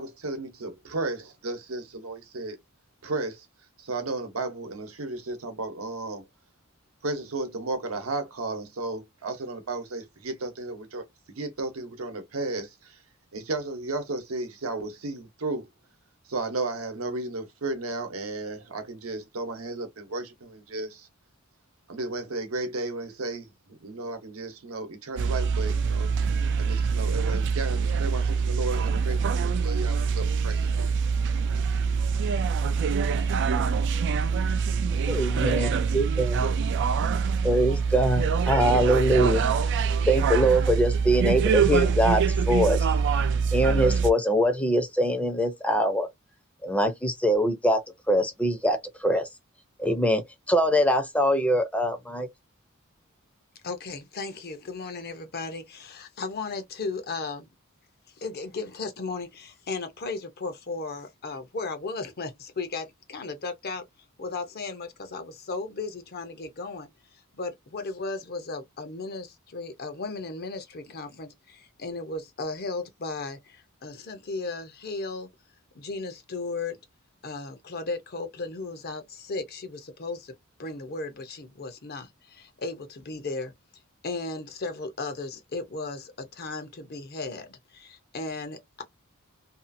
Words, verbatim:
was telling me to press, thus says the Lord. He said, press. So I know in the Bible, in the scriptures, they're talking about um pressing towards the mark of the high calling. So also in the Bible says, forget those things which are forget those things which are in the past. And he also he also said, I will see you through. So I know I have no reason to fear now, and I can just throw my hands up and worship Him, and just I'm just waiting for that great day when they say, you know, I can just, you know, eternal life, but, you know, I just, you know, everyone's got to pray myself to the Lord and have a great time. So, yeah, I'm still praying. Yeah. Okay, you're going to add on Chandler, C H A L E R. Praise God. Hallelujah. Thank the Lord for just being able to hear God's voice, hearing His voice and what He is saying in this hour. And like you said, we got to press. We got to press. Amen. Claudette, I saw your uh, mic. Okay, thank you. Good morning, everybody. I wanted to uh, give testimony and a praise report for uh, where I was last week. I kind of ducked out without saying much because I was so busy trying to get going. But what it was was a, a ministry, a women in ministry conference, and it was uh, held by uh, Cynthia Hale, Gina Stewart, uh, Claudette Copeland, who was out sick. She was supposed to bring the word, but she was not able to be there, and several others. It was a time to be had. And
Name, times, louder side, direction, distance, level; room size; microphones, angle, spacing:
voice 1, 0.0-2.6 3.0-3.5 3.8-6.3 7.0-13.0 13.3-15.7 16.3-21.1 21.9-26.1 26.6-30.9, right 2 dB, 75° right, 0.9 m, -34 dB
sound 1, 25.2-44.1, right 5 dB, 55° right, 0.3 m, -25 dB
voice 2, 35.1-36.4 37.4-39.4 40.1-42.9 43.5-46.1 46.6-47.8 48.1-49.3 49.8-50.2 50.5-52.3, equal, 5° left, 0.6 m, -23 dB
voice 3, 53.6-57.5 58.2-63.8 64.2-75.3 75.7-76.8 77.2-80.3 80.6-83.5 84.0-88.8, left 3 dB, 50° left, 0.7 m, -35 dB
2.7 x 2.4 x 2.5 m
head